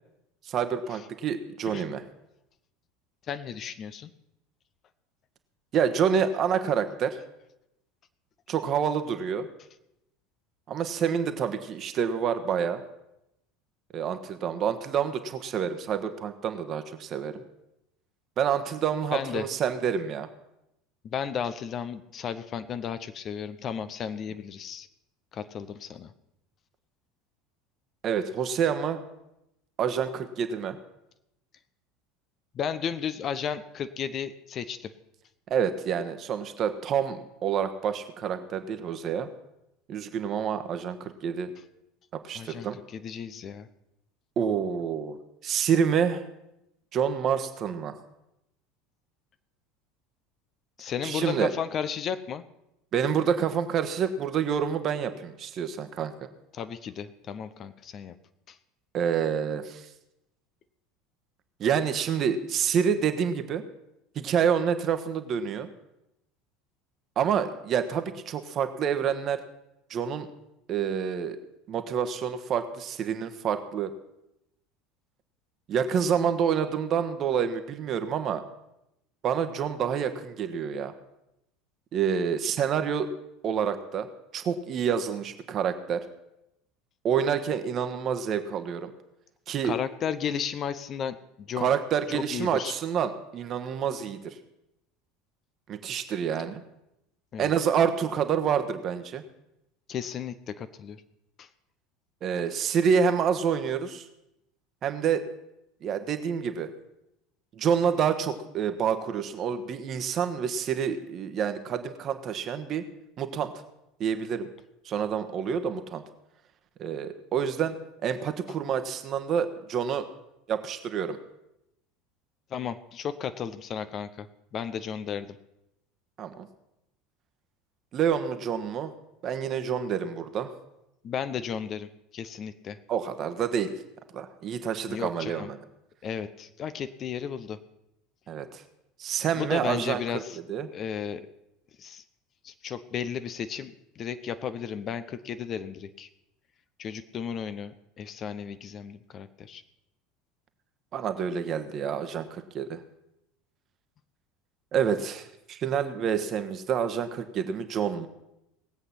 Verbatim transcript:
Cyberpunk'taki Johnny mi? Sen ne düşünüyorsun? Ya Johnny ana karakter. Çok havalı duruyor. Ama Sam'in de tabii ki işlevi var bayağı. E, Until Dawn'da. Until Dawn'u da çok severim. Cyberpunk'tan da daha çok severim. Ben Until Dawn'un Ben hatırına de. Sam derim ya. Ben de Until Dawn'u Cyberpunk'tan daha çok seviyorum. Tamam, Sam diyebiliriz. Katıldım sana. Evet, Hosea mı? Ajan kırk yedi mi? Ben dümdüz Ajan kırk yedi seçtim. Evet, yani sonuçta tam olarak baş bir karakter değil Hosea. Üzgünüm ama Ajan kırk yedi Ajan yapıştırdım. kırk yediciyiz ya. Oo, Siri mi? John Marston mı? Senin burada Şimdi kafan karışacak mı? benim burada kafam karışacak. Burada yorumu ben yapayım istiyorsan kanka. Tabii ki de. Tamam kanka, sen yap. Ee, yani şimdi Siri dediğim gibi hikaye onun etrafında dönüyor. Ama ya tabii ki çok farklı evrenler. John'un e, motivasyonu farklı, Siri'nin farklı. Yakın zamanda oynadığımdan dolayı mı bilmiyorum ama bana John daha yakın geliyor ya. E, senaryo olarak da çok iyi yazılmış bir karakter. Oynarken inanılmaz zevk alıyorum. Ki Karakter gelişimi açısından John karakter çok gelişimi iyidir. açısından inanılmaz iyidir. Müthiştir yani. En Evet. az Arthur kadar vardır bence. Kesinlikle katılıyorum. Ee, Siri'yi hem az oynuyoruz hem de ya dediğim gibi John'la daha çok e, bağ kuruyorsun. O bir insan ve Siri e, yani kadim kan taşıyan bir mutant diyebilirim. Sonradan oluyor da mutant. Ee, o yüzden empati kurma açısından da John'u yapıştırıyorum. Tamam. Çok katıldım sana kanka. Ben de John derdim. Tamam. Leon mu John mu? Ben yine John derim burada. Ben de John derim. Kesinlikle. O kadar da değil. Ya da iyi taşıdık Yok ama Leon'u. canım. Evet. Hak ettiği yeri buldu. Evet. Sam Bu mi da bence Ajan biraz kırk yedi? e, s- çok belli bir seçim. Direkt yapabilirim. Ben kırk yedi derim direkt. Çocukluğumun oyunu. Efsanevi, gizemli bir karakter. Bana da öyle geldi ya Ajan kırk yedi. Evet. Final V S'mizde Ajan kırk yedi mi John mu?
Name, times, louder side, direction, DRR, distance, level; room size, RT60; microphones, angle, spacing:
voice 1, 0.4-2.0 5.7-7.2 8.5-9.5 10.7-12.8 13.9-17.4 18.4-20.3 28.0-29.0 29.8-30.8 35.5-39.3 39.9-41.5 42.2-42.8 44.4-45.2 45.4-46.2 46.9-47.9 51.0-51.5 52.9-56.1 58.9-59.9 61.6-63.6 64.1-65.7 67.2-69.4 69.9-70.3 70.7-71.4 71.7-73.9 75.7-78.4 79.2-80.9 81.9-83.1 83.4-84.1 84.3-86.0 87.0-88.9 89.5-89.7 91.6-94.4 95.7-96.6 97.4-99.2 102.2-104.0 104.8-105.3 105.8-106.7 107.6-112.8 113.2-113.5 114.0-114.5 114.8-116.0 116.8-117.7 118.0-120.1 120.5-121.2 126.2-126.5 127.9-128.9 129.2-130.5 132.9-133.8 134.1-135.6 138.3-138.6 139.0-140.2 140.5-140.7 150.9-152.8 154.7-158.1, right 7 dB, 40° right, 9 dB, 1.3 m, -28 dB
voice 2, 3.3-4.1 19.1-19.5 21.0-24.9 25.3-26.1 32.5-34.9 42.3-43.7 50.8-52.4 56.5-58.1 58.5-58.6 89.6-91.7 92.1-92.8 97.3-97.5 99.9-101.0 101.4-101.5 122.5-124.3 124.5-125.4 131.0-132.8 134.9-135.5 136.0-137.6 139.3-140.4 140.7-141.2 141.8-142.0 142.4-146.1 146.8-149.6, left 7 dB, 40° left, 12 dB, 0.8 m, -34 dB
19.0 x 8.0 x 5.9 m, 0.86 s
figure-of-eight pair, 70°, 0 cm